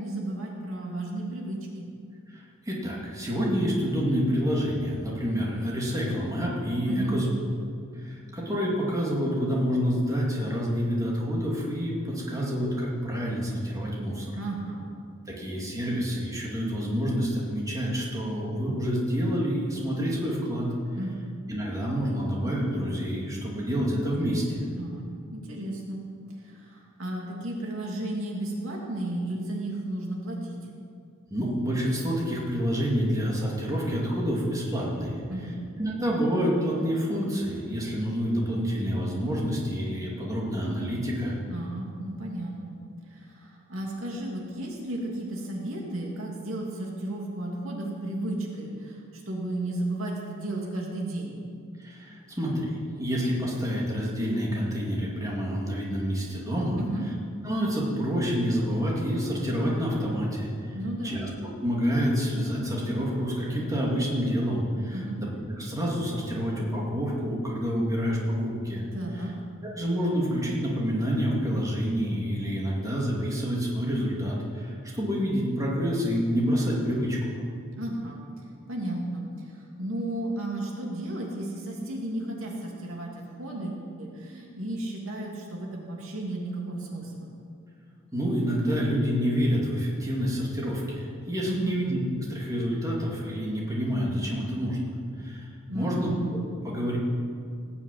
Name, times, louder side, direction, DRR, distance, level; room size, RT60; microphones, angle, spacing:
voice 1, 0.0-1.9 6.9-7.2 14.3-14.9 21.0-21.3 24.7-26.0 26.4-30.6 35.3-35.6 41.5-42.8 43.1-51.3 56.8-57.1 60.7-61.3 64.9-65.2 68.9-69.3 77.8-78.2 78.7-87.3 91.5-91.8 95.7-96.3, right 1 dB, 65° right, -2 dB, 2.7 m, -34 dB
voice 2, 2.3-7.3 7.9-14.3 15.3-20.7 21.5-24.6 31.3-35.2 35.8-41.4 51.8-56.8 57.4-60.8 61.0-61.3 61.6-65.3 65.6-68.8 69.6-77.3 88.1-94.9 95.2-95.5 95.7-96.1 96.6-97.0, equal, 15° right, -4 dB, 2.7 m, -28 dB
18.5 x 7.1 x 8.7 m, 2.3 s
head